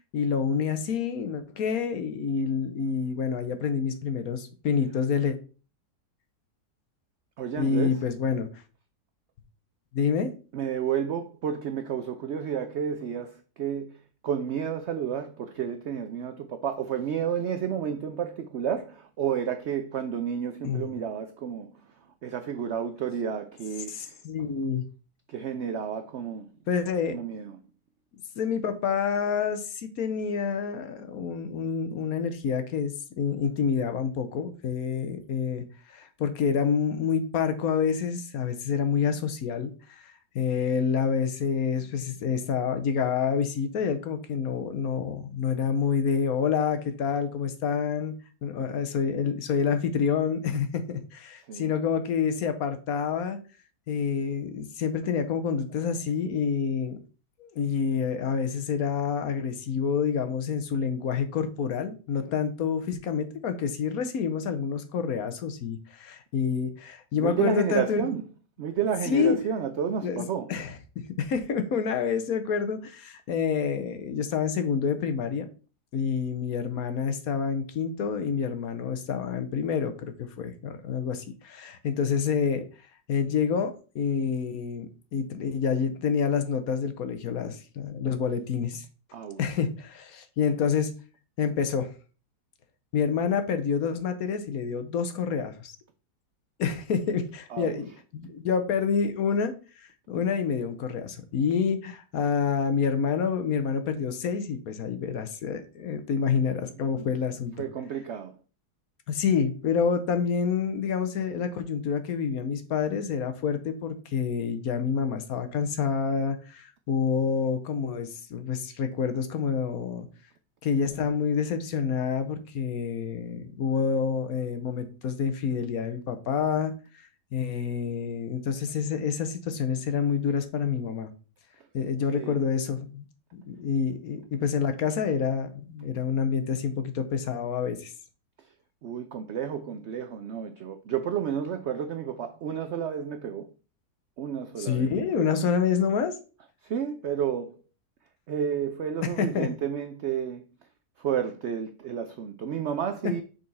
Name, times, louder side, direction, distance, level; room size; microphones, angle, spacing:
voice 1, 0.1-5.4 7.6-8.5 9.9-10.3 20.6-20.9 23.9-24.8 26.7-27.1 28.4-48.1 48.4-53.4 53.9-57.0 57.4-68.0 69.0-69.4 70.0-75.5 75.9-82.6 83.1-88.8 89.4-90.9 91.4-91.9 92.9-95.8 96.6-99.5 100.1-107.5 109.1-120.1 120.6-131.1 131.7-133.0 133.3-137.9 144.6-146.2 149.0-149.5 153.0-153.1, left 6 dB, 65° left, 1.2 m, -28 dB
voice 2, 7.4-7.9 10.5-14.0 14.2-21.8 22.2-24.1 25.3-26.5 27.1-27.6 51.5-51.7 67.2-68.2 68.6-70.5 89.1-89.4 97.5-97.8 106.4-106.5 107.6-108.4 132.1-132.4 138.8-143.5 144.2-145.5 146.6-147.6 148.3-150.5 151.0-153.2, right 8 dB, 80° right, 0.6 m, -31 dB
6.4 x 4.3 x 4.1 m
omnidirectional pair, 1.8 m